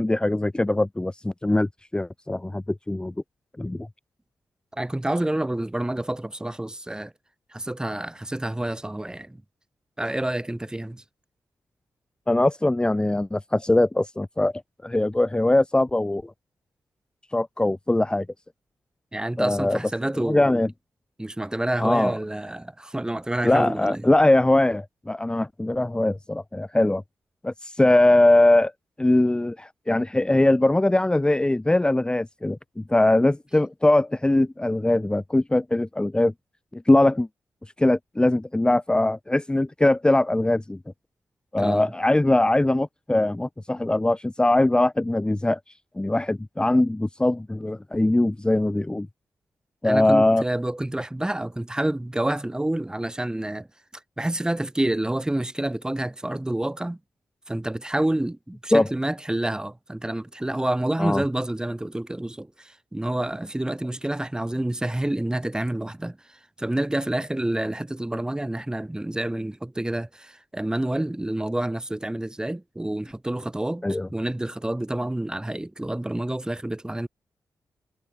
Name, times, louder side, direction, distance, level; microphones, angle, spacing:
voice 1, 0.0-3.1 3.6-3.9 12.3-14.5 14.8-16.3 17.3-18.3 19.4-19.8 20.2-20.7 21.8-22.2 23.4-27.0 27.4-28.7 29.0-36.3 36.7-37.3 37.8-40.8 41.5-45.6 46.0-49.1 49.8-50.4 58.7-58.9 61.0-61.2 73.8-74.1, left 2 dB, 10° left, 1.1 m, -21 dB
voice 2, 4.7-7.1 7.5-9.4 10.0-11.0 19.1-20.6 21.2-24.1 41.6-41.9 49.8-53.7 54.2-57.0 57.5-73.8 74.1-77.1, right 1 dB, 10° right, 1.9 m, -28 dB
wide cardioid pair, 110°, 7 cm